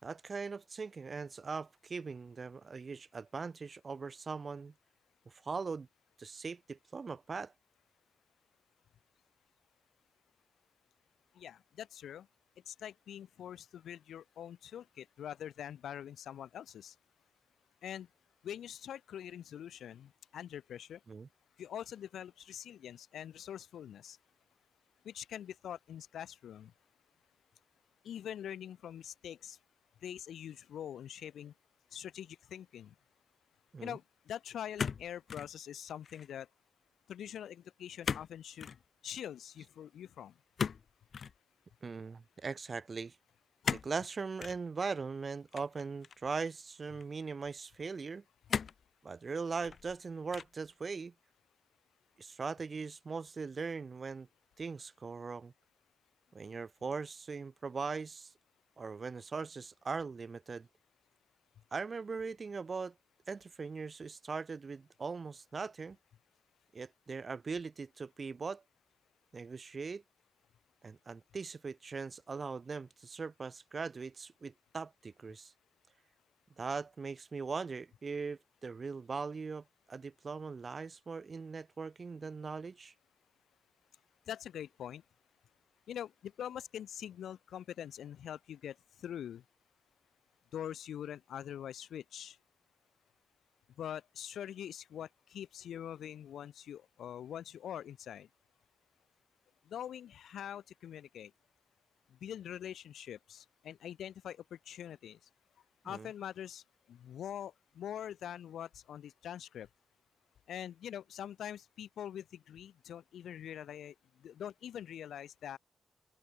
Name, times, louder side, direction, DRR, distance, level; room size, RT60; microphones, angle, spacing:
voice 1, 0.0-4.7 5.3-5.9 6.2-7.5 21.1-21.3 33.7-34.0 41.8-43.2 43.7-48.2 49.0-51.1 52.2-54.3 54.6-55.5 56.3-58.3 58.8-60.7 61.7-62.9 63.3-66.0 66.7-68.6 69.3-70.0 70.8-75.5 76.6-82.9 105.8-106.1, right 4 dB, 45° right, 5.1 m, -40 dB
voice 2, 11.3-12.3 12.6-17.0 17.8-18.1 18.4-21.0 21.6-24.2 25.0-26.7 28.0-29.6 30.0-31.5 31.9-33.0 33.8-36.5 37.1-40.4 84.3-85.0 85.9-89.4 90.5-92.4 93.8-98.3 99.6-101.3 102.1-105.3 105.8-109.7 110.5-115.6, left 10 dB, 90° left, 6.1 m, -44 dB
sound 1, 34.8-35.5 35.9-36.3 38.0-38.3 38.6-38.8 40.6-41.4 43.6-44.0 44.4-44.6 45.5-46.3 47.0-47.1 48.5-48.9 49.5-50.0 50.3-50.7, left 6 dB, 60° left, 0.6 m, -37 dB
open air
cardioid pair, 75°, 0 cm